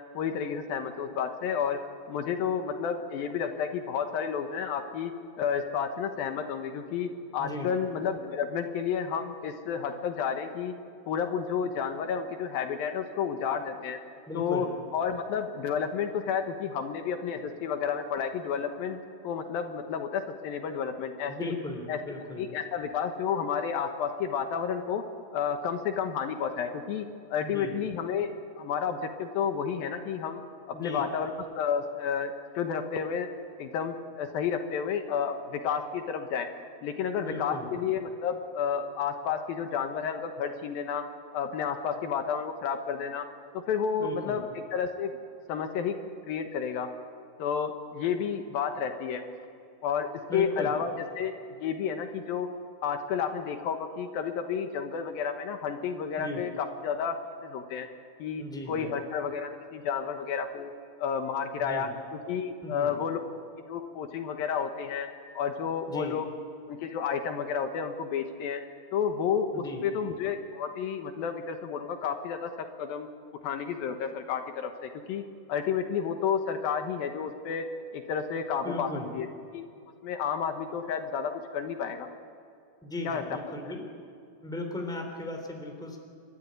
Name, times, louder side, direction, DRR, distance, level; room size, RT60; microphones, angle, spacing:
voice 1, 0.1-1.8 2.1-5.1 5.4-10.7 11.1-14.0 14.3-14.7 14.9-19.0 19.2-21.6 21.9-22.0 22.4-25.0 25.3-27.1 27.3-28.3 28.6-30.4 30.8-33.3 33.6-36.5 36.8-41.0 41.3-43.3 43.7-44.4 44.7-45.1 45.5-46.0 46.3-46.9 47.4-49.2 49.8-51.3 51.6-52.5 52.8-57.2 57.4-57.9 58.2-60.7 61.0-63.2 63.7-65.1 65.3-66.3 66.7-68.6 68.9-73.1 73.4-75.2 75.5-77.6 77.9-79.7 80.0-82.1 83.0-83.2, left 7 dB, 75° left, 6 dB, 2.9 m, -31 dB
voice 2, 7.4-7.7 14.3-14.7 21.3-22.5 27.4-27.8 30.7-31.0 37.2-37.7 44.0-44.4 50.3-50.7 56.2-56.4 58.4-58.9 61.6-61.9 62.6-63.0 65.9-66.2 69.5-69.8 78.6-79.1 82.8-83.8 84.4-86.0, left 1 dB, ahead, 2 dB, 2.6 m, -37 dB
29.5 x 13.0 x 9.5 m, 2.5 s
omnidirectional pair, 4.4 m